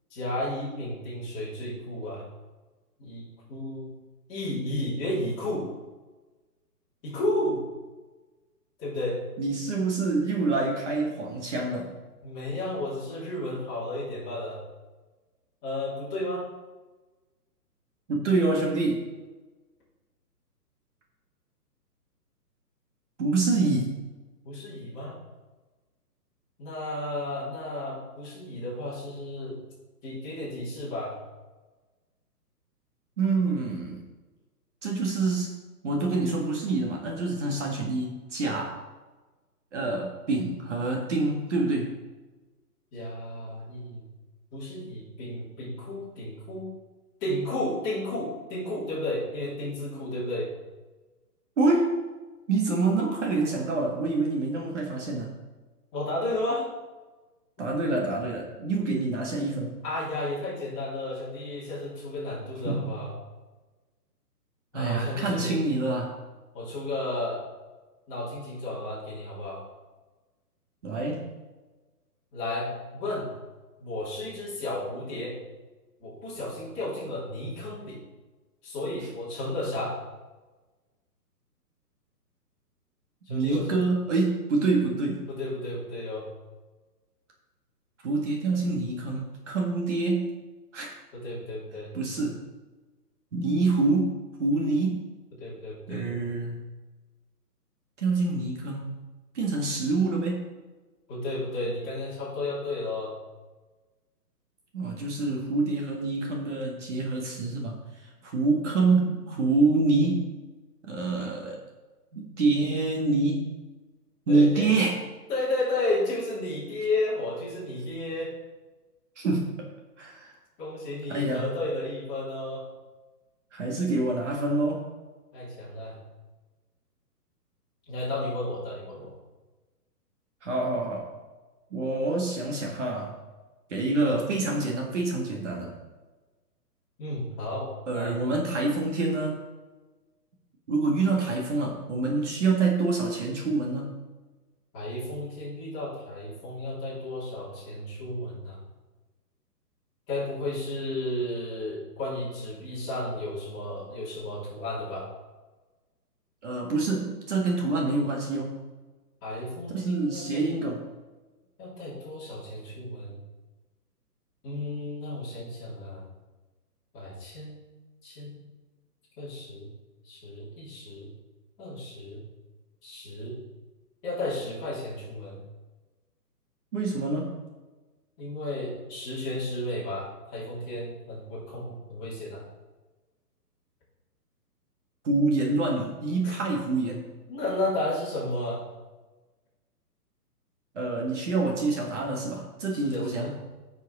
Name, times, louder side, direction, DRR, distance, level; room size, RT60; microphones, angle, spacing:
voice 1, 0.1-2.2 3.0-3.9 4.3-5.7 7.0-7.6 8.8-9.2 12.2-14.6 15.6-16.4 24.4-25.2 26.6-29.6 30.0-31.2 42.9-44.1 44.5-46.7 47.2-50.5 55.9-56.7 59.8-63.1 64.7-65.6 66.5-67.4 68.1-69.6 72.3-73.3 73.8-75.4 76.0-78.0 78.6-80.0 83.3-83.8 85.3-86.3 91.1-91.9 95.4-96.1 101.1-103.1 114.3-114.7 115.3-118.3 120.6-122.6 125.3-126.0 127.9-129.1 137.0-138.2 144.7-148.6 150.1-155.1 159.2-160.5 161.6-163.2 164.4-166.0 166.9-167.6 168.0-168.4 169.2-169.7 170.0-171.1 171.6-172.2 172.8-173.4 174.0-175.4 178.2-182.4 186.2-186.3 187.3-188.6 192.7-193.3, left 1 dB, 15° left, -8 dB, 3.1 m, -33 dB
voice 2, 9.4-11.9 18.1-19.0 23.2-23.9 33.2-34.0 34.8-35.5 35.8-38.8 39.7-41.9 51.6-52.0 52.5-55.3 57.6-59.8 62.6-62.9 64.7-66.2 70.8-71.2 83.3-85.2 88.0-90.3 90.7-90.9 91.9-92.4 93.3-95.1 95.9-96.6 98.0-99.0 99.3-100.4 104.7-107.8 108.2-110.2 110.9-111.6 112.1-113.4 114.3-115.0 119.2-119.5 120.0-120.3 121.1-121.4 123.5-124.8 130.4-131.1 131.7-133.1 133.7-135.7 137.9-139.4 140.7-143.9 156.4-158.6 159.7-160.8 176.7-177.3 185.0-187.1 190.8-193.4, right 3 dB, 45° right, -1 dB, 1.9 m, -26 dB
12.5 x 6.5 x 4.1 m, 1.2 s
hypercardioid pair, 165°, 49 cm